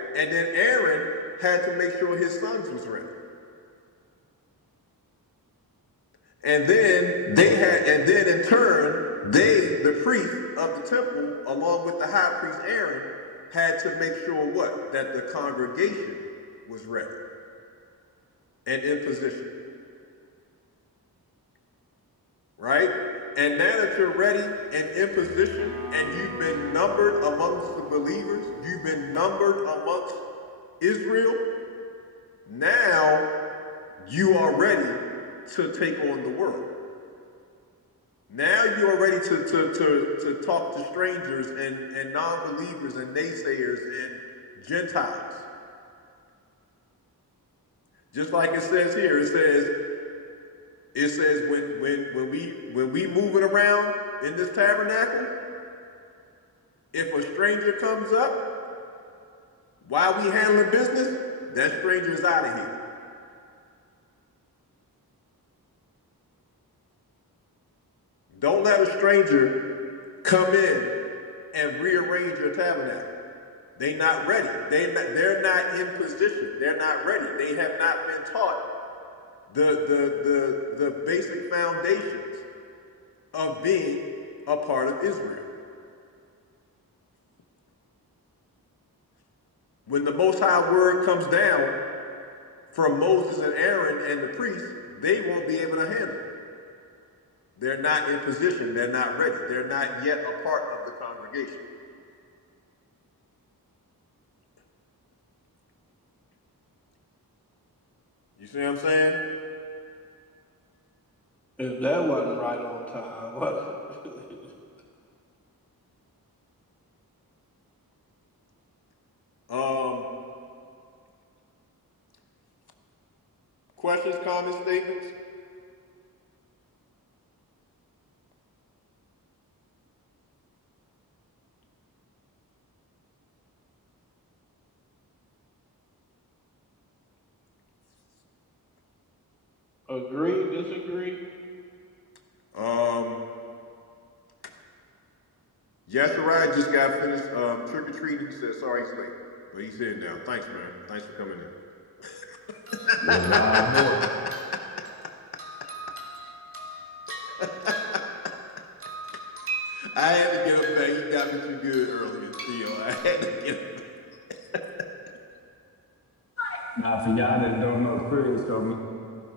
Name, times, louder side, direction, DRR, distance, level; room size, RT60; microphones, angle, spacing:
voice 1, 0.1-1.1 1.4-3.0 6.4-9.0 9.2-10.3 10.6-13.0 13.5-16.1 16.7-17.1 18.7-19.4 22.6-22.9 23.4-30.0 30.8-31.4 32.5-33.2 34.0-35.0 35.5-36.6 38.3-44.2 44.6-45.2 48.1-49.7 50.9-53.9 54.2-55.3 56.9-58.3 59.9-61.1 61.5-62.7 68.4-69.5 70.2-70.9 71.5-73.0 73.8-78.6 79.5-82.2 83.3-84.0 84.5-85.4 89.9-91.7 92.7-94.6 94.9-96.2 97.6-100.6 101.0-101.5 108.4-109.2 119.5-120.0 123.8-125.0 142.5-143.2 145.9-149.1 149.5-151.5 152.0-152.4 152.9-153.8 157.4-158.0 159.7-163.5, left 5 dB, 85° left, 5 dB, 0.9 m, -24 dB
sound 1, 23.7-29.3, left 1 dB, 55° right, 2.1 m, -38 dB
voice 2, 111.6-114.5 139.9-141.2, equal, 5° left, -2 dB, 1.9 m, -29 dB
sound 2, 152.7-158.5 158.8-161.4 161.7-163.0, right 1 dB, 35° right, 2.0 m, -37 dB
voice 3, 153.0-154.0 166.4-168.7, left 2 dB, 35° left, 1 dB, 1.1 m, -25 dB
14.5 x 11.5 x 4.6 m, 2.4 s
wide cardioid pair, 85°, 38 cm